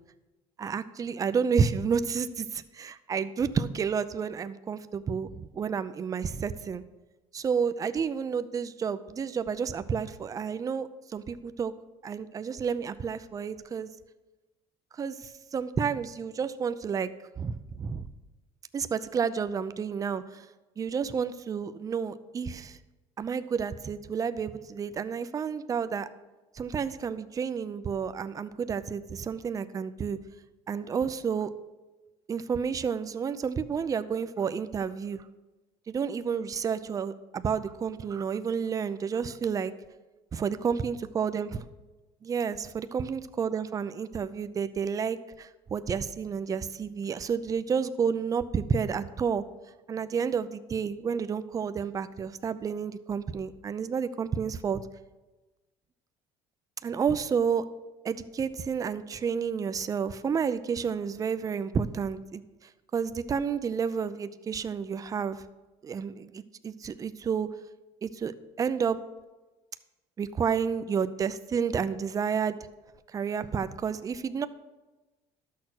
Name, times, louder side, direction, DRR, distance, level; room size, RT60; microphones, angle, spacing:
voice 1, 0.6-6.8 7.3-11.7 12.0-13.9 15.0-17.1 17.4-18.1 18.7-20.5 20.8-22.8 23.2-26.1 26.6-30.2 30.7-31.5 32.3-35.2 35.9-39.7 40.3-41.6 42.2-49.4 49.9-54.8 56.8-57.7 58.0-62.4 62.9-65.4 65.8-67.5 68.0-68.3 68.6-69.0 70.2-72.6 73.1-74.5, right 6 dB, 25° right, 12 dB, 0.6 m, -30 dB
12.0 x 6.6 x 6.1 m, 1.2 s
cardioid pair, 120°, 13 cm